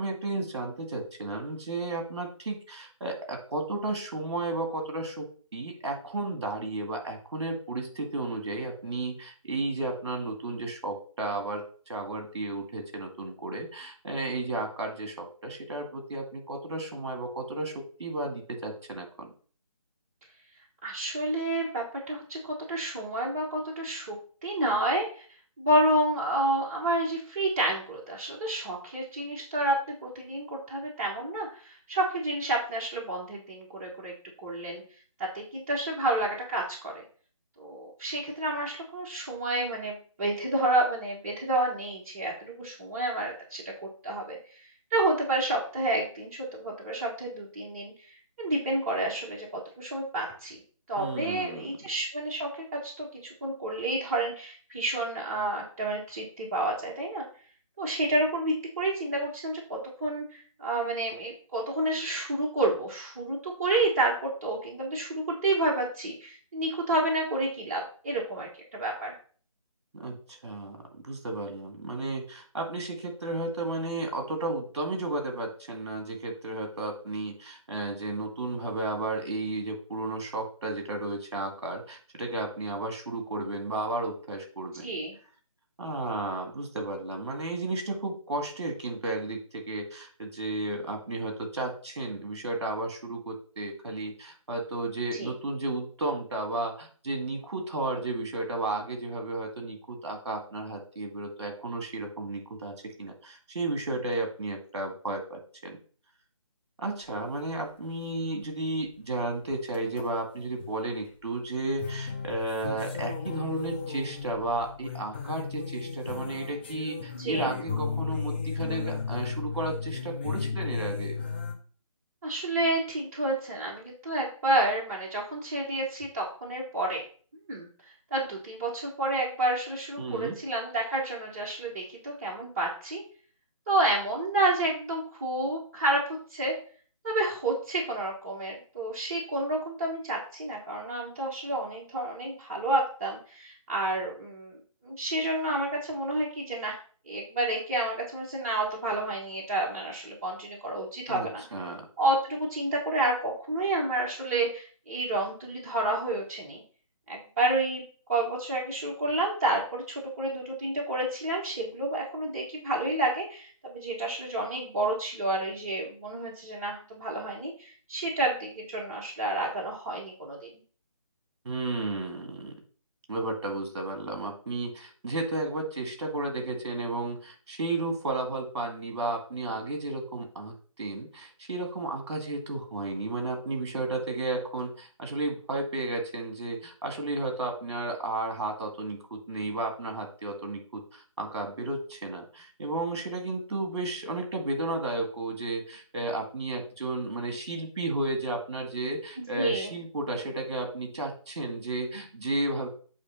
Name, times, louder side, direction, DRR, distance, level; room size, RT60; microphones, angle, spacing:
voice 1, 0.0-5.3 5.5-19.3 51.0-51.7 69.9-70.8 71.0-84.9 85.8-102.7 103.0-105.8 106.8-121.2 130.0-130.4 151.1-151.8 171.4-172.5 173.1-202.7, right 2 dB, 50° right, 3 dB, 2.1 m, -33 dB
voice 2, 20.8-24.2 24.4-25.3 25.6-34.1 34.4-34.8 35.2-37.0 37.6-43.7 44.0-44.4 44.9-47.9 48.4-50.6 50.9-57.3 57.8-69.2 84.8-85.1 95.1-95.3 117.1-117.5 122.2-127.0 127.5-127.7 128.1-133.0 133.7-136.6 137.0-144.5 144.8-146.8 147.1-151.4 152.0-156.6 157.1-157.8 158.1-170.5 199.3-199.7, right 1 dB, 25° right, -4 dB, 1.3 m, -29 dB
sound 1, 107.1-107.2 107.5-107.6 109.5-110.1 110.6-110.8 111.0-111.1 111.8-121.5, left 5 dB, 20° left, 0.6 m, -35 dB
8.2 x 3.1 x 5.5 m, 0.43 s
figure-of-eight pair, 155°, 18 cm